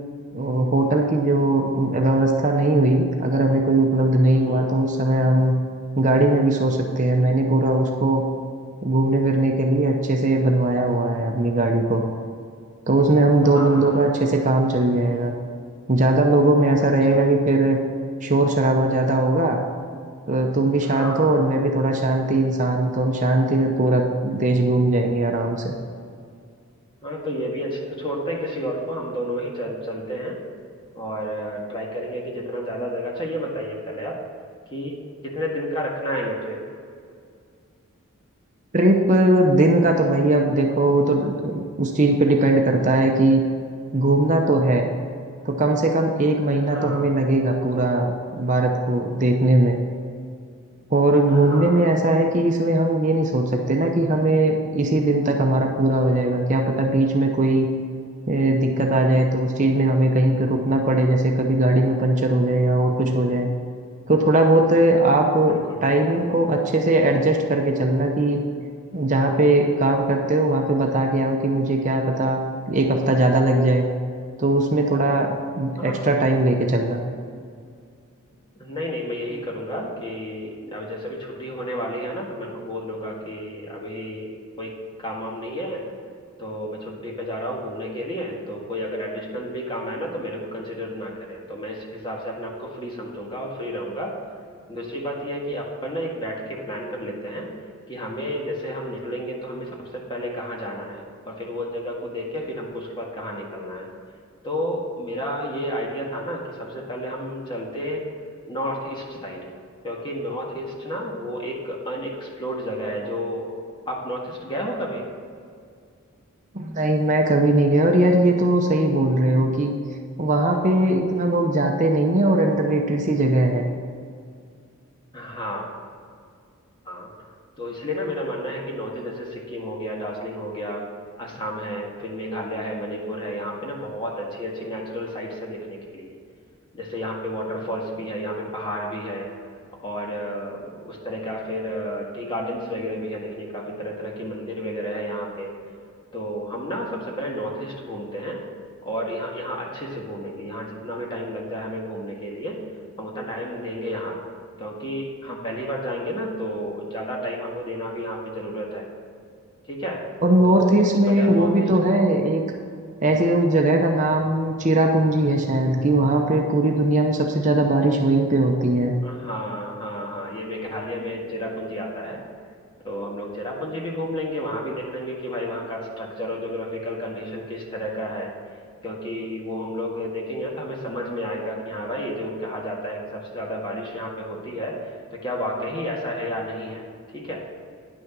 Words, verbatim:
Hotel की जो व्यवस्था नहीं हुई, अगर हमें कोई उपलब्ध नहीं हुआ तो उस समय हम गाड़ी में भी सो सकते हैं। मैंने पूरा उसको घूमने फिरने के लिए अच्छे से बनवाया हुआ है अपनी गाड़ी को। तो उसमें हम दो बंदों का अच्छे से काम चल जाएगा। ज़्यादा लोगों में ऐसा रहेगा कि फिर शोर शराबा ज़्यादा होगा। तो तुम भी शांत हो और मैं भी थोड़ा शांति इंसान, तो हम शांति में पूरा देश घूम जाएंगे आराम से। हाँ, तो ये भी अच्छी, तो छोड़ते हैं किसी और को, हम दोनों ही चल चलते हैं। और ट्राई करेंगे कि जितना ज़्यादा जगह। अच्छा ये बताइए पहले आप कि कितने दिन का रखना है ये ट्रिप। ट्रिप दिन का तो भाई अब देखो, वो तो उस चीज़ पे डिपेंड करता है कि घूमना तो है, तो कम से कम एक महीना तो हाँ हमें लगेगा पूरा भारत को देखने में। और घूमने हाँ में ऐसा है कि इसमें हम ये नहीं सोच सकते ना कि हमें इसी दिन तक हमारा पूरा हो जाएगा। क्या पता बीच में कोई ए, दिक्कत आ जाए तो उस चीज़ में हमें कहीं पर रुकना पड़े, जैसे कभी गाड़ी में पंचर हो जाए या और कुछ हो जाए। तो थोड़ा बहुत आप बिल्कुल। टाइमिंग को अच्छे से एडजस्ट करके चलना कि जहाँ पे काम करते हो वहाँ पे बता के आओ कि मुझे क्या पता एक हफ्ता ज़्यादा लग जाए, तो उसमें थोड़ा हाँ एक्स्ट्रा टाइम लेके चलना। नहीं नहीं, मैं यही करूँगा कि अब जैसे भी छुट्टी होने वाली है ना, तो मैं उनको बोल दूंगा कि अभी कोई काम वाम नहीं है, तो मैं छुट्टी पे जा रहा हूँ घूमने के लिए। तो कोई अगर एडिशनल भी काम है ना तो मेरे को कंसिडर ना करें, तो मैं इस हिसाब से अपने आप को फ्री समझूंगा और फ्री रहूंगा। दूसरी बात यह है कि अपन ना एक बैठ के प्लान कर लेते हैं कि हमें, जैसे हम निकलेंगे तो हमें सबसे पहले कहाँ जाना है, और फिर वो जगह को देख के फिर हमको उसके बाद कहाँ निकलना है। तो मेरा ये आइडिया था ना कि सबसे पहले हम चलते नॉर्थ ईस्ट साइड, क्योंकि नॉर्थ ईस्ट ना वो एक अनएक्सप्लोर्ड जगह है। जो आप नॉर्थ ईस्ट गए हो कभी? नहीं, मैं कभी नहीं गया। और यार ये तो सही बोल रहे हो कि वहाँ पे इतना लोग जाते नहीं है और अंडररेटेड सी जगह है। हाँ हाँ। तो इसलिए ना मेरा मानना है कि नॉर्थ ईस्ट जैसे सिक्किम हो गया, दार्जिलिंग हो गया, असम है, फिर मेघालय है, मणिपुर है, यहाँ पे ना बहुत अच्छी अच्छी नेचुरल साइट्स है देखने के लिए। जैसे यहाँ पे वाटरफॉल्स भी है, यहाँ पे पहाड़ भी है, और अ, उस तरह का फिर टी गार्डन्स वगैरह भी है देखने का, भी तरह तरह के मंदिर वगैरह है यहाँ पे। तो हम ना सबसे पहले नॉर्थ ईस्ट घूमते हैं, और यहाँ यहाँ अच्छे से घूमेंगे। यहाँ जितना भी टाइम लग जाए हमें घूमने के लिए, हम उतना टाइम देंगे यहाँ, क्योंकि हम पहली बार जाएंगे ना, तो ज़्यादा टाइम हमको देना भी यहाँ पे ज़रूरत है। ठीक है। और नॉर्थ ईस्ट तो पहले में हम वो भी नॉर्थ तो ईस्ट। है एक ऐसी जगह का नाम चिरापुंजी है शायद, कि वहाँ पे पूरी दुनिया में सबसे ज़्यादा बारिश वहीं पे होती है। हाँ हाँ हाँ, ये मेघालय में चेरापूंजी आता है। तो हम लोग चेरापूंजी भी घूम लेंगे, वहाँ भी देख लेंगे कि भाई वहाँ का स्ट्रक्चर और जोग्राफिकल कंडीशन किस तरह का है। क्योंकि वो हम लोग देखेंगे तो हमें समझ में आएगा कि हाँ भाई, जो कहा जाता है कि सबसे ज़्यादा बारिश यहाँ पे होती है, तो क्या वाकई ऐसा है या नहीं है। ठीक है।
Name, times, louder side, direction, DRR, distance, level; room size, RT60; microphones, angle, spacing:
voice 1, 0.3-5.5 6.0-8.3 8.8-12.1 12.9-15.3 15.9-17.8 18.2-19.6 20.3-25.7 38.7-43.4 43.9-44.9 45.4-49.8 50.9-57.7 58.3-63.5 64.1-68.4 68.9-72.4 72.7-73.8 74.4-77.0 116.5-119.7 120.2-123.7 160.2-162.4 163.0-169.0, right 1 dB, 35° right, 2 dB, 0.7 m, -19 dB
voice 2, 4.3-4.7 13.4-14.2 16.8-17.3 20.8-21.4 27.0-30.4 30.9-34.1 34.7-36.6 46.6-47.1 50.8-50.9 51.3-51.9 65.4-66.3 75.8-76.2 78.5-84.7 85.0-85.8 86.4-94.1 94.7-97.5 97.9-103.9 104.4-108.0 108.5-109.5 109.8-113.5 113.9-115.0 125.1-125.7 126.8-127.1 127.6-130.8 131.2-136.1 136.7-139.3 139.8-145.5 146.1-148.4 148.8-152.6 153.0-154.2 154.6-158.8 159.7-160.0 160.4-161.7 169.0-172.2 172.8-178.3 178.8-186.8 187.1-187.4, equal, 20° left, -2 dB, 1.6 m, -31 dB
10.0 x 6.3 x 6.0 m, 2.2 s
head